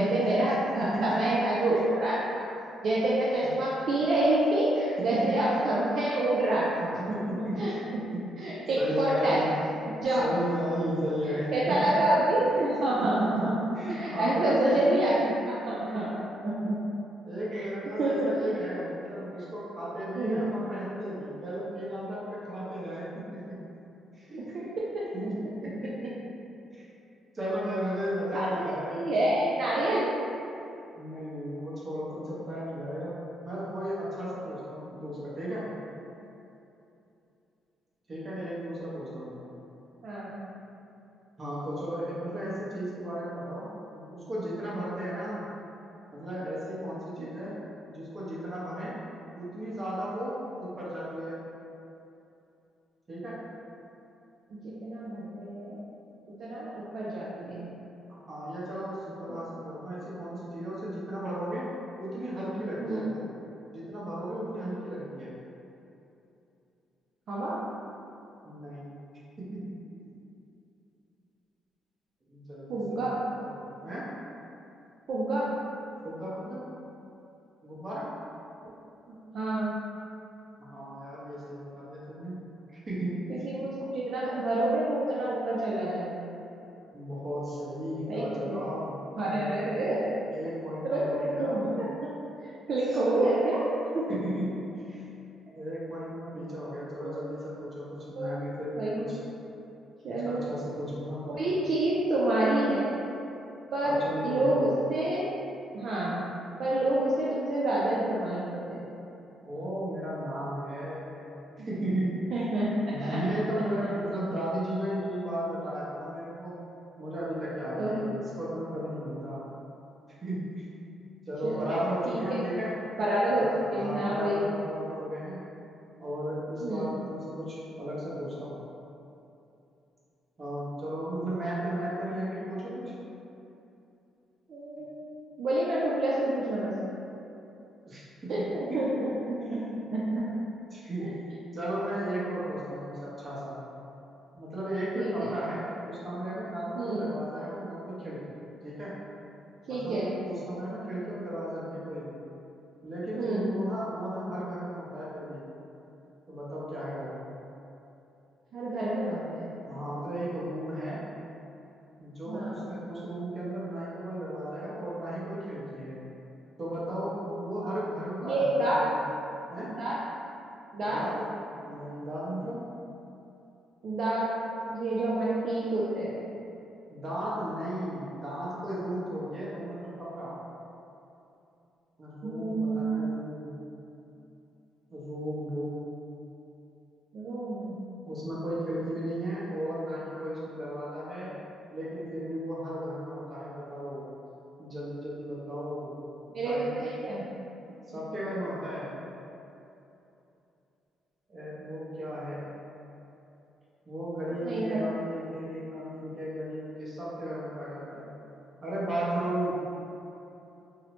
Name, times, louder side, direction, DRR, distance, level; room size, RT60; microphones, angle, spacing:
voice 1, 0.0-2.5 2.8-7.0 7.6-7.7 8.4-9.4 10.0-10.4 11.5-13.5 13.9-15.1 15.7-16.1 16.4-16.8 17.5-17.6 18.0-18.6 20.2-20.4 24.5-24.6 24.9-25.0 28.3-30.1 40.0-40.5 47.2-47.3 54.6-55.8 56.4-57.7 59.3-59.4 62.8-63.0 67.3-67.6 72.7-73.2 75.1-75.5 78.6-78.7 79.3-79.7 83.3-86.3 88.1-88.6 89.2-90.1 90.8-91.9 92.4-93.7 93.9-94.0 97.0-97.1 98.2-98.4 98.8-99.1 100.0-100.4 101.4-102.9 103.7-105.3 105.7-106.2 106.6-108.8 112.3-112.6 113.0-113.6 117.8-118.0 121.4-121.7 122.1-122.2 123.0-123.4 123.7-124.4 126.6-126.9 134.5-134.9 135.4-136.7 138.3-139.6 139.9-140.2 141.0-141.1 145.0-145.3 146.8-147.0 149.7-150.1 153.2-153.6 158.5-159.5 162.3-162.7 167.6-167.7 168.2-168.8 169.8-170.0 170.7-171.0 173.8-174.3 174.7-176.2 182.2-183.0 187.1-187.8 196.3-197.3 204.3-204.8, right 1 dB, 60° right, -7 dB, 0.4 m, -28 dB
voice 2, 0.8-1.2 5.0-5.5 7.0-7.8 8.1-8.2 8.8-9.5 10.2-12.0 12.5-12.7 13.0-14.8 15.2-15.5 15.9-16.1 16.5-16.7 17.2-23.6 24.1-24.6 25.1-25.9 26.7-26.9 27.3-29.3 31.0-33.1 33.4-35.8 38.1-39.5 41.4-45.4 46.1-49.0 49.3-51.4 53.1-53.4 58.3-61.7 62.0-63.2 63.7-65.3 68.4-68.9 69.4-69.7 72.3-74.1 76.0-76.7 77.6-78.1 80.6-82.4 82.7-83.5 86.9-89.7 90.3-91.6 92.9-93.0 94.1-95.0 95.5-99.2 100.1-101.2 103.8-104.7 109.4-111.3 111.7-112.5 112.9-116.6 117.0-119.4 120.2-120.6 121.3-122.8 123.3-125.5 126.0-128.6 130.4-132.9 137.9-138.9 139.5-139.7 140.7-141.2 141.5-143.6 144.3-148.4 148.6-148.9 149.7-152.2 152.8-155.5 156.3-157.1 159.6-161.0 162.0-166.0 166.6-169.0 169.5-169.8 170.8-171.3 171.6-172.7 176.9-180.3 182.0-183.6 184.9-185.9 188.0-191.4 191.7-194.1 194.6-196.0 196.4-196.8 197.9-199.0 201.3-202.5 203.9-208.1 208.6-209.5, right 1 dB, 35° right, -8 dB, 0.8 m, -35 dB
2.7 x 2.0 x 2.8 m, 2.8 s
cardioid pair, 90°, 0 cm